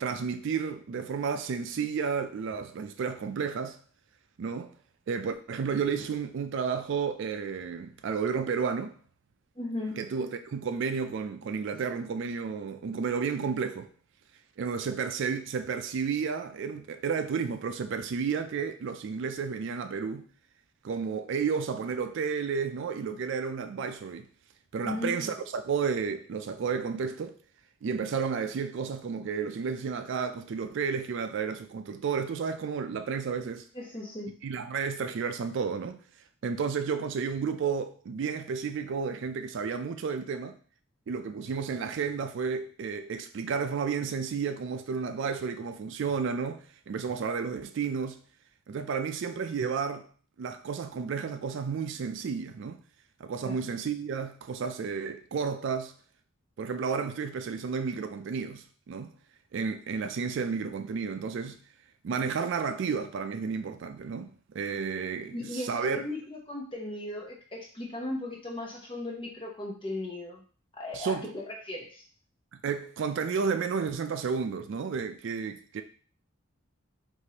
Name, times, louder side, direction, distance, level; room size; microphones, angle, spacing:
voice 1, 0.0-3.8 4.4-4.7 5.1-9.0 10.0-13.9 14.6-20.3 20.8-24.3 24.7-27.4 27.8-33.7 34.4-36.0 36.4-40.6 41.1-48.2 48.7-50.1 50.4-52.8 53.2-55.9 56.6-59.1 59.5-61.6 62.0-66.0 70.9-71.3 72.5-75.8, right 6 dB, 65° right, 0.3 m, -32 dB
voice 2, 9.6-10.0 24.8-25.3 33.7-34.3 53.4-53.6 65.3-70.4 70.8-72.0, left 1 dB, 25° left, 0.9 m, -37 dB
4.7 x 2.6 x 2.8 m
head